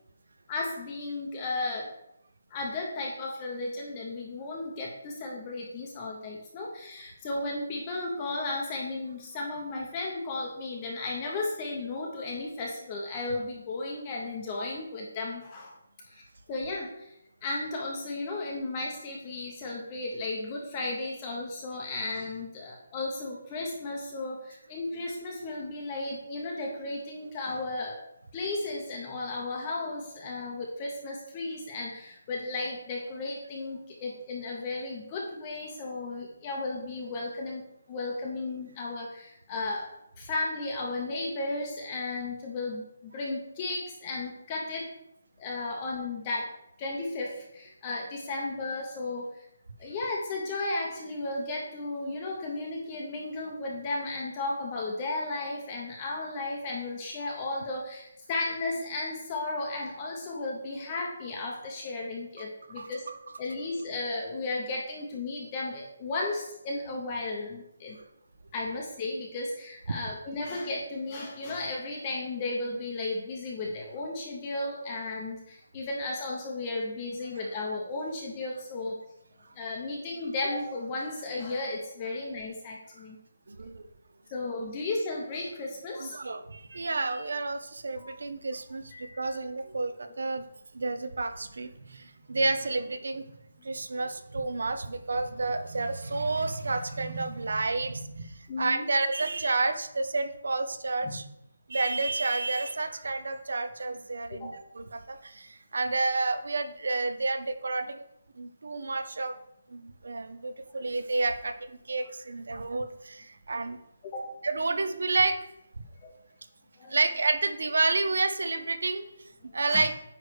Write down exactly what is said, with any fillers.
Us being uh, other type of religion, then we won't get to celebrate these all types, no. So when people call us, I mean, some of my friends called me, then I never say no to any festival. I will be going and enjoying with them. So yeah, and also, you know, in my state we celebrate like Good Fridays also, and uh, also Christmas. So in Christmas we'll be like, you know, decorating our places and all our house uh, with Christmas trees, and with like decorating it in a very good way. So yeah, we'll be welcoming welcoming our uh, family, our neighbors, and will bring cakes and cut it uh, on that twenty-fifth uh, December. So yeah, it's a joy actually. We'll get to, you know, communicate, mingle with them, and talk about their life and our life, and we'll share all the sadness and sorrow, and also we'll be happy after sharing it, because at least uh, we are getting to meet them once in a while. It, I must say, because uh, we never get to meet, you know, every time they will be like busy with their own schedule, and even us also, we are busy with our own schedule. So uh, meeting them once a year, it's very nice actually. So do you celebrate Christmas? Yeah, we are also celebrating Christmas because in the Kolkata there's a Park Street. They are celebrating Christmas too much because the there are so such kind of lights, and Mm-hmm. there is a church, the Saint Paul's Church, Bandel Church. There are such kind of churches there in the Kolkata, and uh, we are uh, they are decorating too much of um, beautifully. They are cutting cakes in the road, and the road is be like like at the Diwali we are celebrating uh, like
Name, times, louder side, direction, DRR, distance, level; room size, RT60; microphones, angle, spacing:
voice 1, 0.5-1.9 2.5-15.7 16.1-16.2 16.5-17.1 17.4-28.0 28.3-39.8 40.2-44.9 45.4-46.5 46.8-49.5 49.8-63.0 63.4-68.0 68.5-79.0 79.6-83.2 84.3-86.2 86.7-87.1 88.0-88.1 88.9-89.3 98.5-98.9 101.0-101.2 104.3-104.5 114.0-114.3 116.0-116.1 116.8-117.0 119.7-119.8, left 2 dB, 15° left, -2 dB, 0.7 m, -34 dB
voice 2, 62.8-63.2 69.9-70.0 83.5-83.9 86.0-90.5 90.7-93.3 93.6-101.2 101.7-104.5 104.8-108.0 108.4-109.4 109.7-113.8 114.4-115.4 116.9-119.1 119.4-119.9, right 3 dB, 65° right, 9 dB, 0.8 m, -30 dB
9.4 x 3.2 x 6.1 m, 0.80 s
hypercardioid pair, 180°, 0 cm